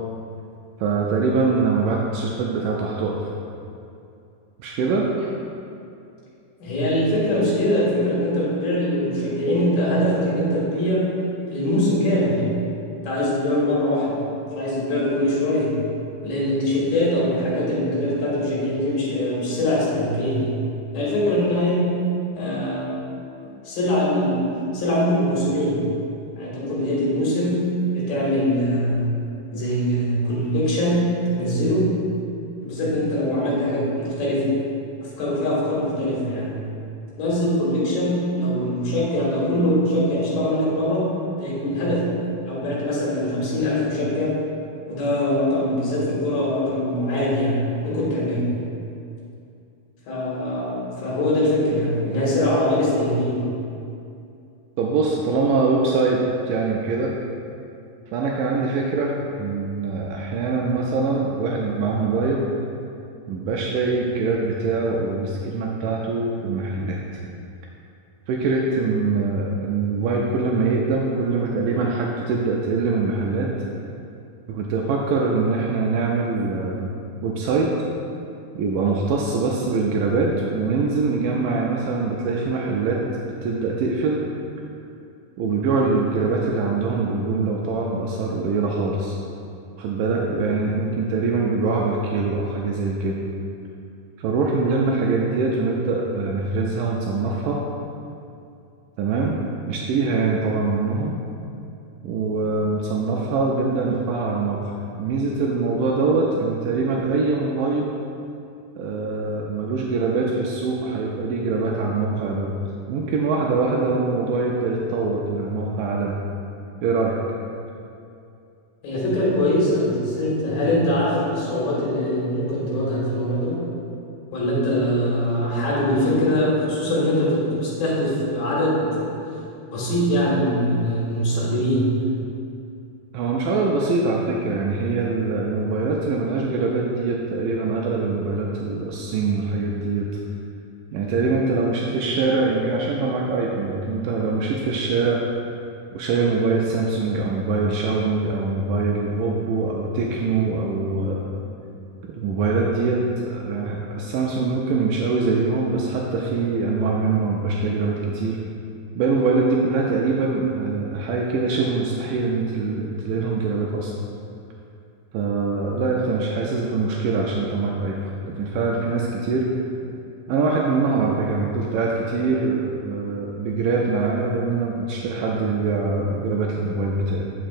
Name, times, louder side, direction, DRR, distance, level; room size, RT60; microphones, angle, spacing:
voice 1, 0.8-3.2 4.6-5.3 54.8-57.1 58.1-62.4 63.3-67.0 68.3-73.5 74.5-76.9 77.2-77.7 78.6-83.0 83.4-84.2 85.4-89.2 89.8-93.2 94.2-97.6 99.0-99.4 99.7-101.2 102.0-107.9 108.8-112.5 112.9-116.2 116.8-117.2 133.1-140.1 140.9-145.2 145.9-151.3 152.1-158.4 159.0-163.9 165.1-169.5 170.3-177.2, right 4 dB, 90° right, -2 dB, 1.9 m, -23 dB
voice 2, 6.6-11.1 11.5-12.4 13.0-14.1 14.6-15.7 16.2-20.6 20.9-21.8 22.4-22.9 23.7-25.8 26.3-27.6 27.9-29.1 29.5-31.0 31.4-31.9 32.6-34.4 35.2-36.5 37.2-41.1 41.4-42.0 42.4-44.3 44.9-48.4 50.1-53.4 118.8-123.6 124.3-129.1 129.7-131.9, left 1 dB, 65° left, -6 dB, 3.6 m, -22 dB
8.9 x 7.5 x 2.5 m, 2.6 s
omnidirectional pair, 4.5 m